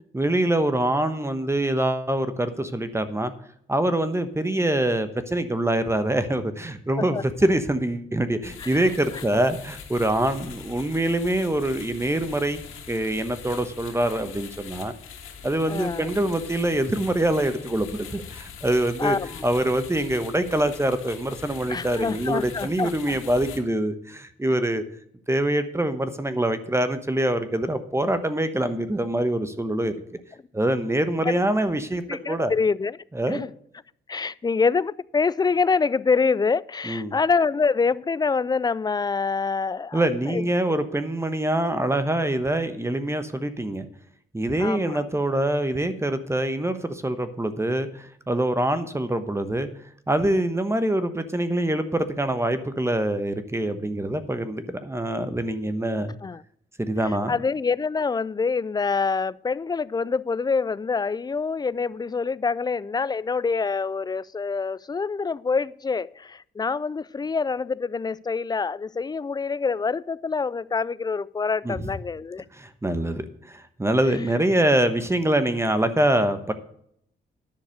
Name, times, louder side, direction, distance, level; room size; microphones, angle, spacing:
voice 1, 0.1-3.3 3.7-12.6 12.9-14.9 15.4-19.2 19.4-24.8 25.3-29.9 30.5-32.0 32.3-32.5 33.1-33.4 36.9-37.1 39.9-43.9 44.3-49.7 50.1-56.2 56.8-57.3 71.6-71.8 72.6-76.5, right 1 dB, 15° right, 1.1 m, -24 dB
voice 2, 6.9-7.2 8.6-9.4 15.7-16.1 19.0-19.5 21.7-23.2 31.2-31.3 32.1-33.0 33.3-33.5 34.1-40.5 44.6-45.0 56.2-56.4 57.0-72.5, left 4 dB, 20° left, 0.3 m, -26 dB
sound 1, 8.4-23.6, left 7 dB, 85° left, 2.2 m, -42 dB
10.5 x 6.4 x 6.4 m
cardioid pair, 95°, 20 cm